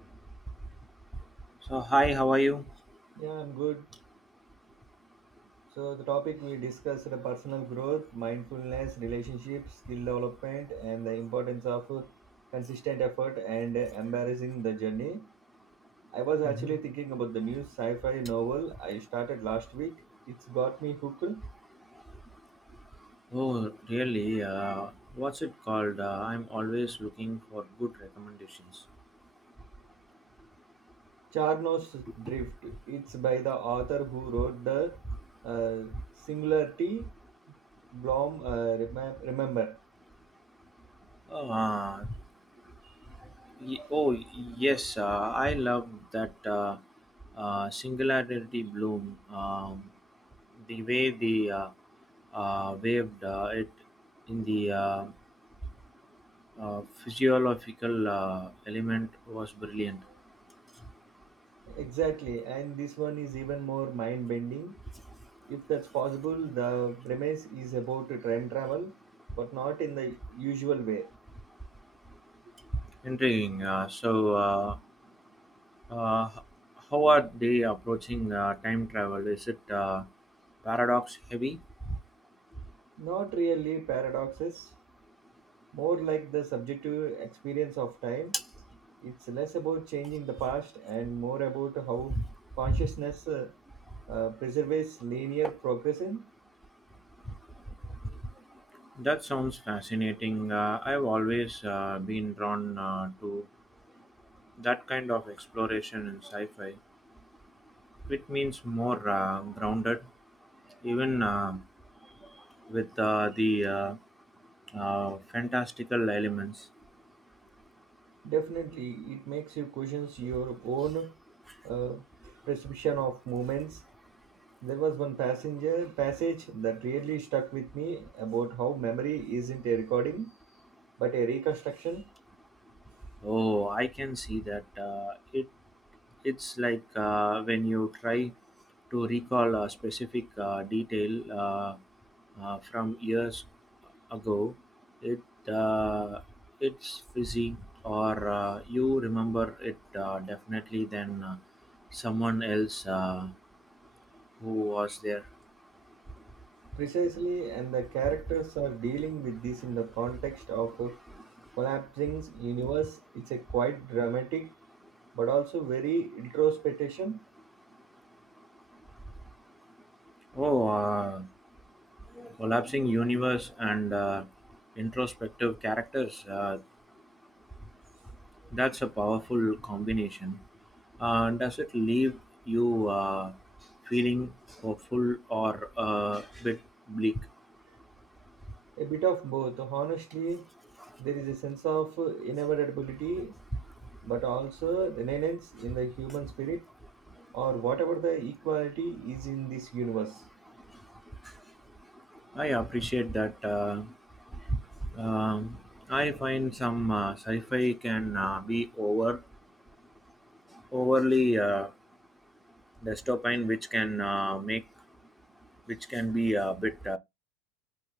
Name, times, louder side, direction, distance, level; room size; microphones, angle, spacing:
voice 1, 1.7-2.6 16.4-16.7 23.3-24.9 25.2-27.9 28.2-28.3 41.3-42.1 43.6-45.8 46.1-46.8 47.4-49.8 50.7-51.7 52.3-53.7 54.3-55.1 56.6-60.0 73.1-74.7 75.9-76.3 76.9-80.0 80.7-81.6 92.2-92.3 92.7-92.8 99.0-103.4 104.6-106.7 108.1-110.0 110.8-111.6 112.7-114.0 114.7-116.5 133.2-135.4 136.2-138.3 138.9-141.7 142.4-143.4 144.1-144.5 145.0-145.2 145.5-146.2 146.6-147.6 147.8-151.4 151.9-153.3 154.4-155.2 170.4-171.3 172.4-174.3 174.8-175.1 175.4-176.6 178.5-180.4 181.0-182.1 182.5-183.3 183.9-184.3 184.6-186.6 186.9-187.1 202.4-203.9 205.0-205.5 205.9-209.2 210.7-211.7 212.8-214.6 215.9-217.0, equal, ahead, 0.4 m, -30 dB
voice 2, 3.2-3.9 5.8-12.1 12.5-15.3 16.1-20.0 20.3-21.4 31.3-35.0 35.4-37.1 37.9-39.8 61.7-64.8 65.5-68.9 69.4-71.1 83.0-84.7 85.7-88.3 89.0-92.1 92.6-93.5 94.1-96.2 118.2-121.1 121.6-122.0 122.5-123.8 124.6-130.4 131.0-132.0 156.8-161.0 161.6-164.5 165.1-167.2 188.8-190.4 191.0-193.3 194.0-196.6 197.3-200.2, right 8 dB, 55° right, 0.5 m, -32 dB
2.5 x 2.3 x 3.1 m
supercardioid pair, 105°, 8 cm